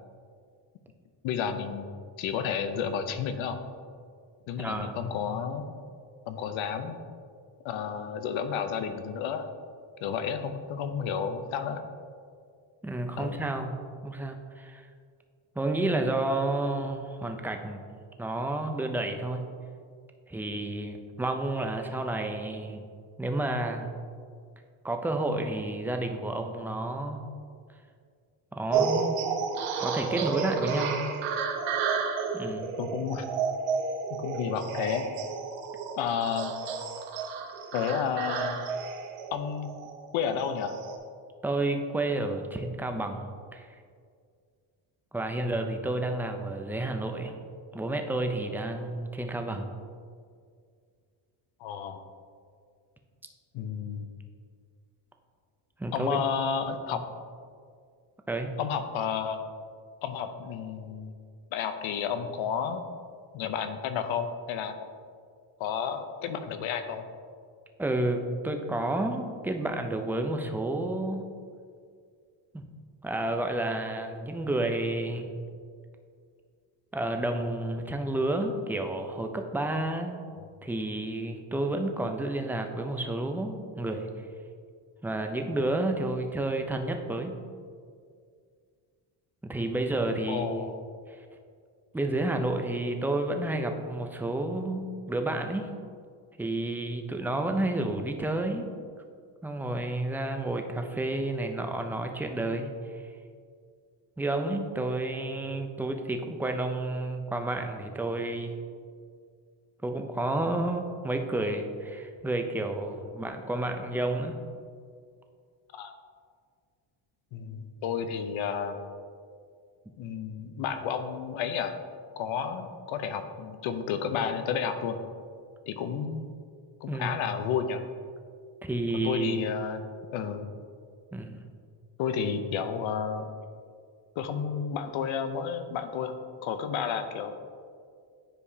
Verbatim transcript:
Bây giờ mình chỉ có thể dựa vào chính mình thôi, nếu như mà mình không À, có không có dám uh, dựa dẫm vào gia đình nữa, kiểu vậy á. Không, tôi không hiểu sao nữa. ừ, không Đấy. sao, không sao. Tôi nghĩ là do hoàn cảnh nó đưa đẩy thôi. Thì mong là sau này nếu mà có cơ hội thì gia đình của ông nó nó có thể kết nối lại với nhau. Ừ. tôi cũng tôi cũng hy vọng thế. Ờ, thế ờ, ông quê ở đâu nhỉ? Tôi quê ở trên Cao Bằng và hiện giờ thì tôi đang làm ở dưới Hà Nội. Bố mẹ tôi thì đang trên Cao Bằng. Ờ, ừm, Ừ, ông tôi ờ, học ấy. ông học ờ, ông học ừm, đại học thì ông có người bạn thân nào không, hay là có kết bạn được với ai không? Ừ, tôi có kết bạn được với một số, à, gọi là những người ờ, đồng trang lứa kiểu hồi cấp ba, thì tôi vẫn còn giữ liên lạc với một số người và những đứa tôi chơi thân nhất với. Thì bây giờ Ồ. thì bên dưới Hà Nội thì tôi vẫn hay gặp một số đứa bạn ấy, thì tụi nó vẫn hay rủ đi chơi, xong rồi ra ngồi cà phê này nọ nói chuyện đời. Như ông ấy, tôi tôi thì cũng quen ông qua mạng, thì tôi tôi cũng có mấy người người kiểu bạn qua mạng như ông á. Ừm, tôi thì ờ, ừm, bạn của ông ấy à, có có thể học chung từ cấp ba đến tới đại học luôn, thì cũng cũng khá Ừ. là vui nhỉ. Còn tôi thì Thì ờ, ừ, ừ. tôi thì kiểu ờ, tôi không bạn tôi ờ, mỗi bạn tôi hồi cấp ba là kiểu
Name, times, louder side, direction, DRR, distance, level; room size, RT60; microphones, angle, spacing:
voice 1, 1.2-1.9 2.2-3.6 4.5-5.7 6.3-7.0 7.6-9.5 10.0-11.8 13.2-13.4 32.6-33.3 34.1-35.1 36.0-36.6 37.7-38.6 39.3-39.7 40.1-40.7 45.4-45.5 51.6-52.0 53.5-54.1 55.9-57.0 58.6-59.4 60.0-61.1 61.5-62.8 63.3-64.8 65.6-67.1 80.4-80.5 90.3-90.8 115.7-115.9 117.3-118.8 120.0-121.8 122.2-125.0 125.7-126.3 126.8-127.8 129.0-129.8 130.1-130.5 132.0-133.3 134.2-136.2 136.4-137.3, left 7 dB, 70° left, 8 dB, 0.7 m, -31 dB
voice 2, 4.6-5.0 12.8-14.8 15.6-17.8 18.2-19.5 20.3-22.8 23.2-23.9 24.8-27.2 28.5-29.2 29.8-31.0 32.3-32.8 41.4-43.6 45.1-47.3 47.7-49.7 55.8-56.3 58.3-58.5 67.8-71.3 72.5-72.6 73.0-75.3 76.9-80.2 80.6-84.1 85.0-87.4 89.4-90.7 91.9-95.7 96.4-98.7 99.4-103.0 104.2-108.5 109.8-114.3 126.9-127.1 128.6-129.5 131.1-131.4, right 2 dB, 5° right, 4 dB, 0.4 m, -30 dB
sound 1, 28.7-41.0, right 5 dB, 85° right, 0.8 m, -32 dB
10.0 x 4.7 x 2.7 m, 2.1 s
cardioid pair, 105°, 49 cm